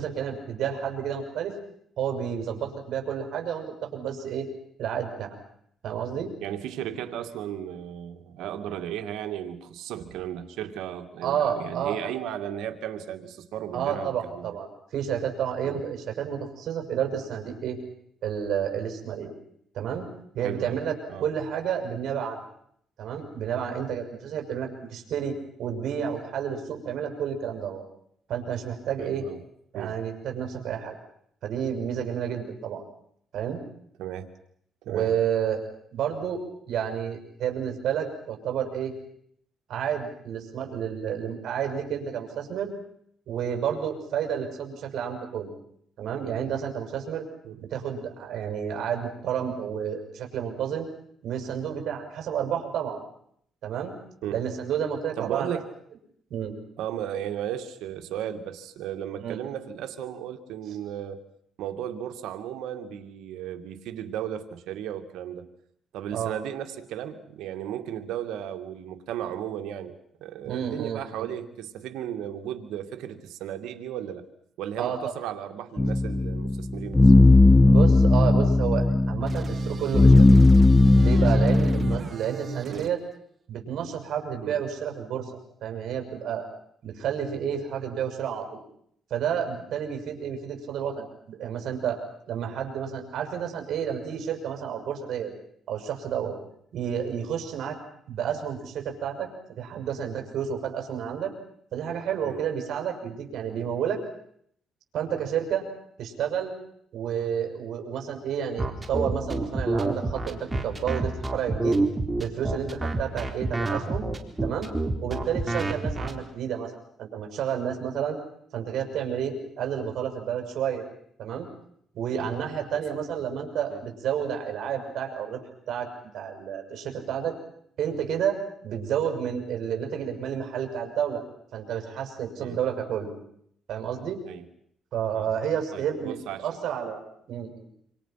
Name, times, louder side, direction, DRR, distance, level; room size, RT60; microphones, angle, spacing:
voice 1, 0.0-1.5 2.0-4.5 4.8-5.4 5.8-6.3 11.2-12.0 13.7-14.7 14.9-17.8 18.2-19.3 19.7-20.1 20.3-20.9 21.2-22.4 23.0-27.8 28.3-29.3 29.7-31.0 31.4-32.8 33.3-33.6 34.8-35.6 35.9-36.4 36.7-38.9 39.7-42.7 43.3-45.5 46.0-47.2 47.6-50.9 51.2-53.0 53.6-53.9 54.3-55.5 56.3-56.6 59.2-59.4 66.1-66.4 70.4-71.3 74.8-75.0 77.6-80.4 80.9-83.0 83.5-85.3 85.6-86.4 86.8-88.6 89.1-95.3 95.7-96.3 96.7-97.8 98.1-99.3 99.6-101.3 101.7-104.0 104.9-105.7 106.0-106.5 106.9-111.8 112.1-114.1 114.4-114.7 115.0-116.7 117.0-118.2 118.5-120.8 121.2-121.5 121.9-125.4 125.7-125.9 126.1-127.4 127.8-131.2 131.5-133.1 133.7-134.2 134.9-137.0 137.3-137.7, right 8 dB, 70° right, 4 dB, 6.5 m, -30 dB
voice 2, 6.4-14.6 15.6-15.8 20.4-20.8 21.1-21.3 29.0-29.4 29.7-30.0 34.0-34.3 34.8-35.1 47.4-47.6 54.2-54.4 55.2-55.7 56.8-61.2 61.6-65.4 65.9-69.9 70.2-74.2 74.6-77.1 82.7-82.9 84.4-84.5 102.2-102.4 122.1-122.3 122.7-122.8 123.1-123.2 123.7-123.8 132.4-132.6 134.2-134.4 135.1-135.3 135.7-136.5, right 10 dB, 85° right, 7 dB, 2.4 m, -35 dB
sound 1, 75.8-82.0, left 2 dB, 15° left, 1.3 m, -17 dB
sound 2, 79.3-82.9, right 6 dB, 45° right, 1.7 m, -37 dB
sound 3, 108.6-116.1, right 2 dB, 20° right, 4.0 m, -27 dB
27.5 x 26.5 x 6.0 m, 0.69 s
cardioid pair, 90°, 0 cm